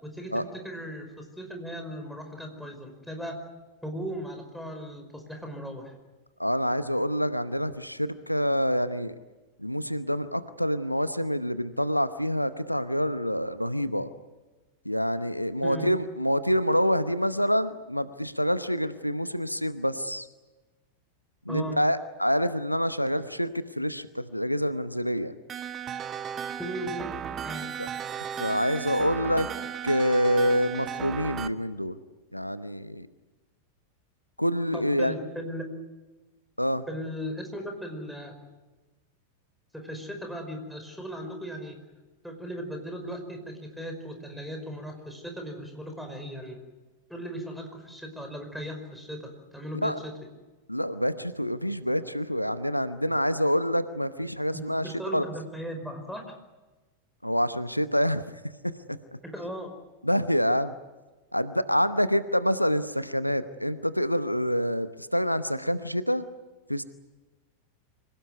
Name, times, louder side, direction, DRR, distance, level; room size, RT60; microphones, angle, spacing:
voice 1, 0.0-3.4 3.8-6.0 15.6-15.9 21.5-21.8 26.6-27.1 27.4-27.7 34.7-35.7 36.9-38.4 39.7-41.8 42.2-46.6 47.1-50.1 54.5-56.4 59.2-59.7, equal, ahead, 3 dB, 5.3 m, -37 dB
voice 2, 6.4-9.2 9.6-14.1 14.8-20.3 21.5-25.3 27.8-27.9 28.4-29.5 29.8-32.0 32.3-33.1 34.4-35.1 36.6-36.8 49.8-50.0 50.7-54.8 55.1-55.2 57.2-58.2 58.6-59.0 60.0-60.7 61.3-66.2 66.7-66.8, equal, 90° left, 14 dB, 0.9 m, -27 dB
sound 1, 25.5-31.5, right 8 dB, 25° right, 1.1 m, -35 dB
26.0 x 18.0 x 9.4 m, 1.2 s
figure-of-eight pair, 90°, 0 cm